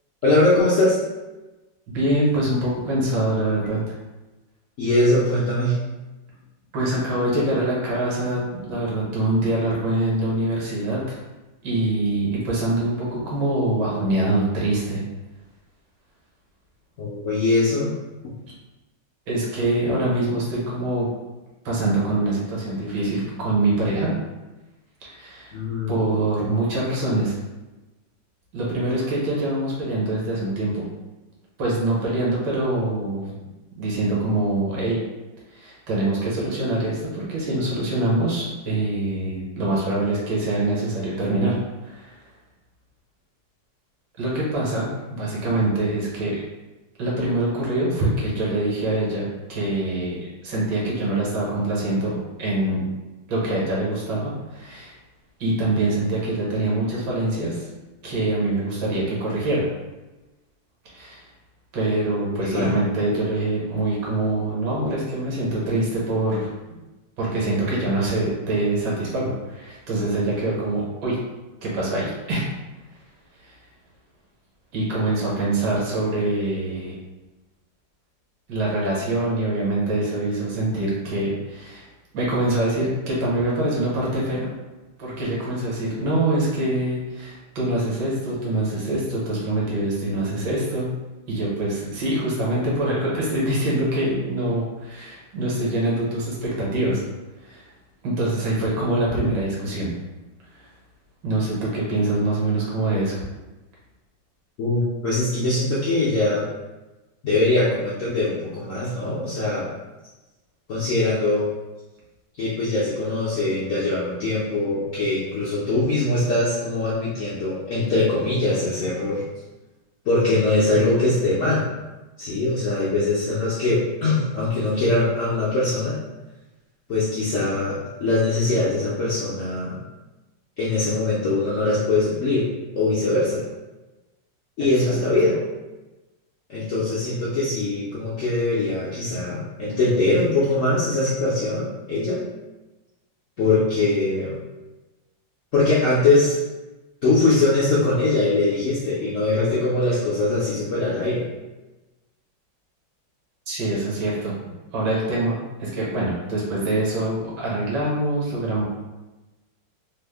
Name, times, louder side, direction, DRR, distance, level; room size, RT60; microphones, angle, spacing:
voice 1, 0.2-1.0 4.8-5.8 17.0-17.9 25.5-26.0 62.3-62.7 104.6-106.5 107.2-109.7 110.7-111.5 112.4-119.2 120.1-121.7 122.2-126.0 126.9-129.7 130.6-132.5 132.8-133.4 134.6-135.3 136.5-142.2 143.4-144.4 145.5-146.4 147.0-151.2, left 2 dB, 70° left, -7 dB, 0.7 m, -22 dB
voice 2, 1.9-3.9 6.7-11.2 11.6-15.0 19.3-21.1 21.6-24.1 25.0-25.5 25.9-27.4 28.5-30.8 31.6-33.3 33.8-35.0 35.5-42.1 44.2-46.4 47.0-52.9 53.3-54.9 55.4-57.7 58.0-59.6 60.8-61.3 61.7-66.5 67.2-71.2 71.6-72.5 73.4-73.5 74.7-77.0 78.5-81.9 82.1-84.5 85.0-90.9 91.3-97.0 97.4-97.6 98.0-99.9 100.5-100.7 101.2-103.2 134.9-135.0 153.5-154.3 154.7-158.6, right 2 dB, 70° right, -5 dB, 1.6 m, -24 dB
3.4 x 2.0 x 3.3 m, 1.1 s
omnidirectional pair, 2.0 m